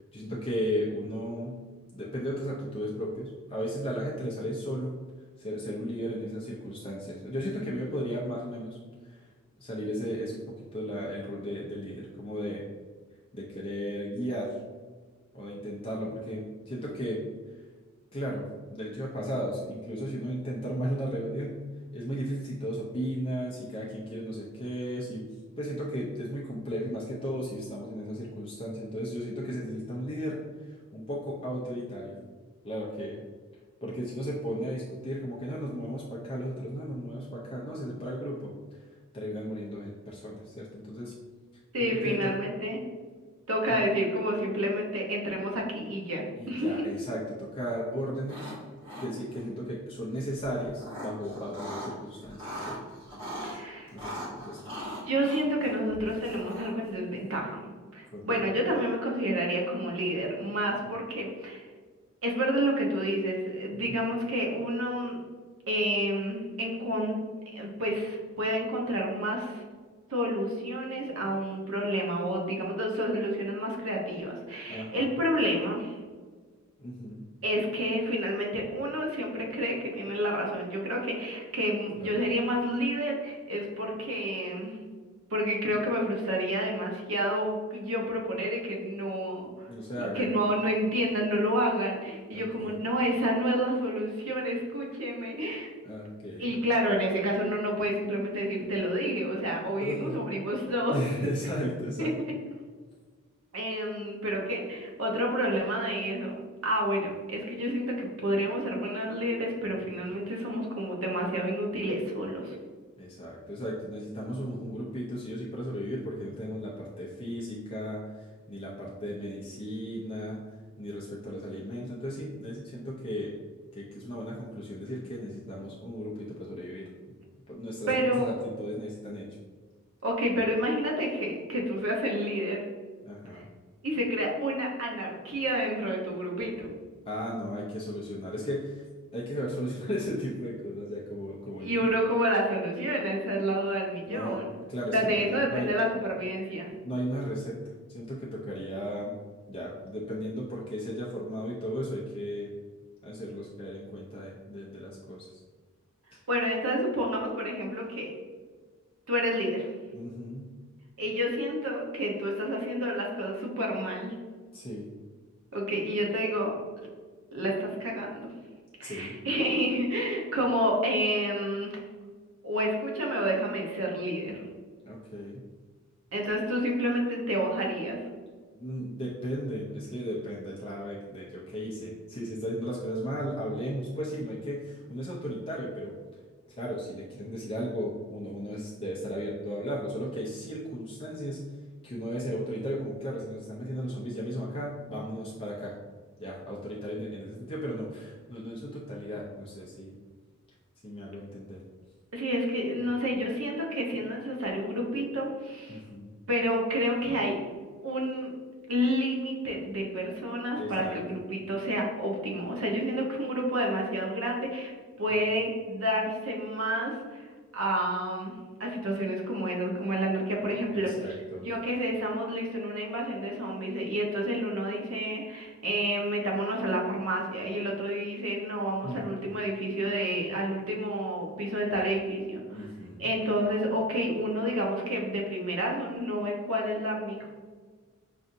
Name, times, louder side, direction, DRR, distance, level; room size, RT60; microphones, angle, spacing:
voice 1, 0.1-1.5 1.9-4.9 5.4-8.8 9.0-9.3 9.6-12.6 13.3-14.6 15.3-17.2 17.5-17.7 18.1-18.4 18.7-21.6 21.9-25.2 25.6-32.2 32.6-33.2 33.8-38.9 39.1-41.1 41.8-42.3 43.7-43.8 46.4-48.5 49.0-52.8 53.5-54.7 58.0-58.4 63.7-64.0 74.7-75.1 76.8-77.3 82.0-82.2 89.7-90.3 92.3-92.7 95.8-96.5 99.8-100.2 100.9-102.2 109.9-110.0 113.0-123.3 123.7-127.2 127.5-129.3 133.0-133.5 137.0-138.9 139.1-141.8 144.0-144.4 144.7-145.7 146.8-149.1 149.5-152.5 153.0-155.3 156.1-156.2 159.9-160.5 164.5-164.9 168.8-169.1 174.9-175.4 178.5-185.9 186.6-191.6 191.8-195.8 196.2-200.0 200.8-201.6 202.8-202.9 205.7-206.1 210.6-211.2 220.7-221.5 228.8-229.1 232.5-233.1, equal, 25° left, -5 dB, 0.5 m, -35 dB
voice 2, 41.7-42.8 43.5-46.9 53.4-53.9 55.0-57.6 57.9-61.7 62.2-65.2 65.7-67.2 67.5-69.6 70.1-75.9 77.4-84.8 85.3-89.7 90.1-95.7 96.4-101.3 102.0-102.1 103.5-106.3 106.6-112.6 127.9-128.3 130.0-132.6 133.3-133.4 133.8-136.7 141.6-144.4 144.9-146.7 156.3-158.1 159.1-159.7 161.0-164.1 165.5-166.5 167.3-168.2 168.8-171.8 172.4-174.5 176.1-178.0 202.1-205.8 206.3-207.4 207.8-208.3 208.7-214.7 215.0-217.2 217.5-218.3 218.6-220.9 221.4-232.7 233.0-237.3, equal, 90° right, -1 dB, 0.9 m, -29 dB
sound 1, 48.2-48.6 48.8-49.5 50.4-51.9 52.2-53.5 54.0-56.9, equal, 25° right, 1.2 m, -40 dB
5.5 x 2.5 x 2.6 m, 1.5 s
head